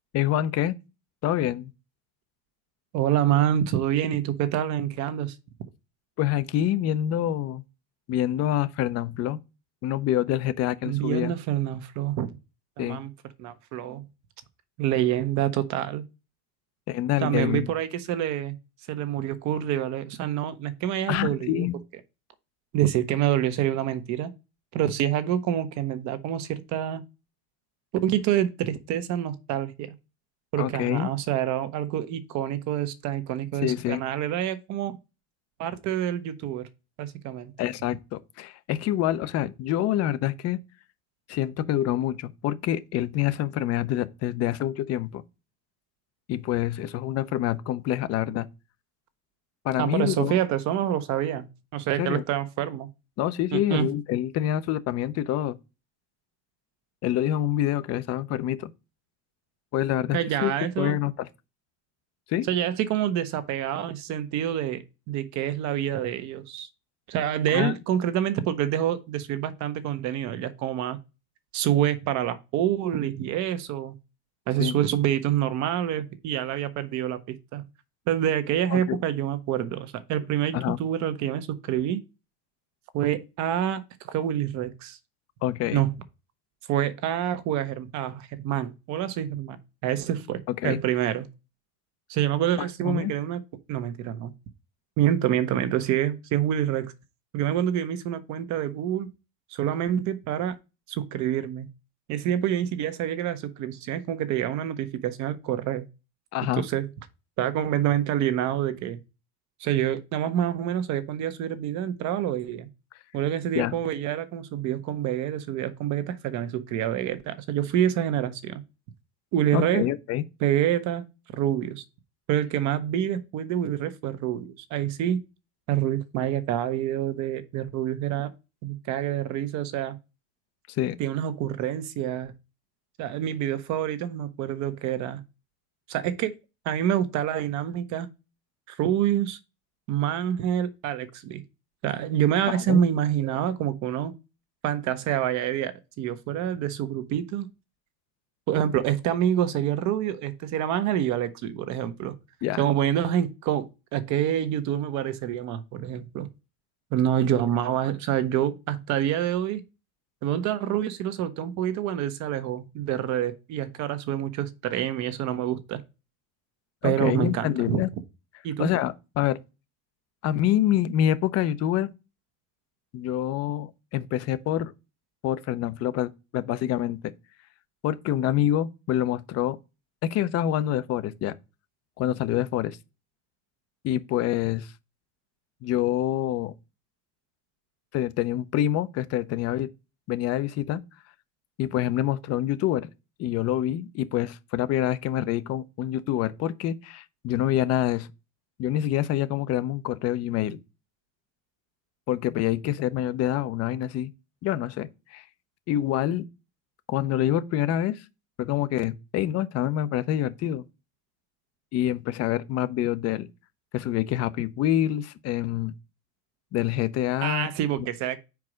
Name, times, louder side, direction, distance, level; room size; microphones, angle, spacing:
voice 1, 0.1-0.8 1.2-1.7 6.2-7.6 8.1-9.4 9.8-11.3 12.8-13.0 16.9-17.7 21.1-21.8 30.6-31.1 33.6-34.0 37.6-40.6 41.3-45.2 46.3-48.5 49.6-50.3 52.0-52.2 53.2-55.6 57.0-58.7 59.7-60.5 60.8-61.3 62.3-62.5 67.5-67.7 74.6-74.8 78.7-79.0 80.5-80.8 85.4-85.8 90.5-90.8 92.8-93.1 106.3-106.6 113.6-113.7 119.5-120.2 130.7-131.0 142.5-142.8 152.4-152.6 166.8-167.9 168.6-169.4 170.2-171.9 172.9-174.7 175.2-177.0 177.8-179.6 180.0-181.3 182.0-182.8 183.8-184.7 185.6-186.5 187.9-189.7 190.1-190.8 191.6-192.9 193.2-198.1 198.6-200.6 202.1-204.1 204.4-205.2 205.7-206.2 206.9-208.0 208.4-210.6 211.7-213.3 213.7-215.7 216.5-217.5, left 12 dB, 50° left, 0.7 m, -26 dB
voice 2, 2.9-5.3 10.8-12.3 12.8-13.1 13.4-14.0 14.8-16.0 17.2-18.6 18.9-21.7 22.7-24.3 24.7-27.0 28.0-29.9 30.5-34.9 35.6-36.7 37.0-37.5 49.8-51.5 51.7-52.9 53.5-53.9 60.1-61.0 62.5-66.7 67.1-71.0 71.5-73.9 74.5-77.7 78.1-82.0 82.9-85.0 85.7-85.9 86.7-89.6 89.8-91.3 92.1-93.4 93.7-94.3 95.0-96.9 97.3-99.1 99.5-100.6 100.9-101.7 102.1-105.9 106.6-106.9 107.4-109.0 109.6-112.7 113.1-118.6 119.3-119.9 120.4-121.1 121.3-121.8 122.3-125.2 125.7-128.3 128.6-130.0 131.0-132.3 133.0-135.2 135.9-136.3 136.6-138.1 138.7-139.4 139.9-141.4 141.8-144.1 144.6-147.5 148.5-152.1 152.6-156.3 156.9-159.6 160.2-165.8 166.8-167.8 168.4-168.7 217.2-218.2, right 11 dB, 60° right, 1.1 m, -27 dB
4.8 x 4.7 x 6.1 m
cardioid pair, 140°, 32 cm